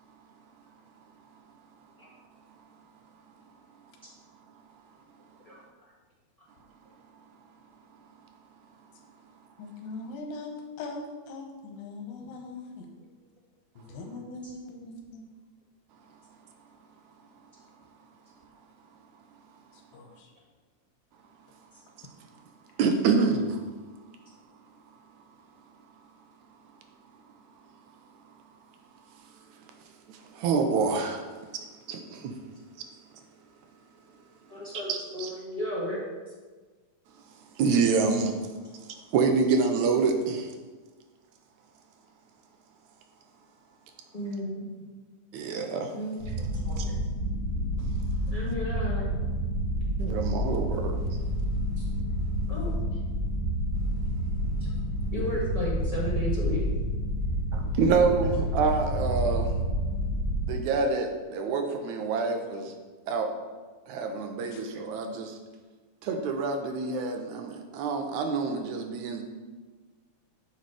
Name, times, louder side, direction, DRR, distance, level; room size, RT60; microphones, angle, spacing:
voice 1, 9.6-12.9 13.8-15.2 19.9-20.3 64.5-64.6, left 3 dB, 80° left, 2 dB, 2.3 m, -41 dB
voice 2, 22.8-23.6 30.1-31.3 31.9-32.4 34.9-35.3 37.5-38.4 38.9-40.5 45.3-45.9 46.8-46.9 47.8-47.9 50.0-51.0 57.5-59.6 60.5-62.7 63.1-63.3 63.9-65.4 66.0-69.2, right 4 dB, 80° right, 5 dB, 2.0 m, -27 dB
voice 3, 34.5-36.0 44.1-44.7 45.9-46.9 48.3-49.1 51.8-51.9 52.5-52.7 54.6-54.7 55.1-56.6, equal, 25° left, -7 dB, 0.8 m, -34 dB
sound 1, 46.2-60.5, equal, 30° right, 2.6 m, -29 dB
6.6 x 5.4 x 4.7 m, 1.4 s
omnidirectional pair, 3.4 m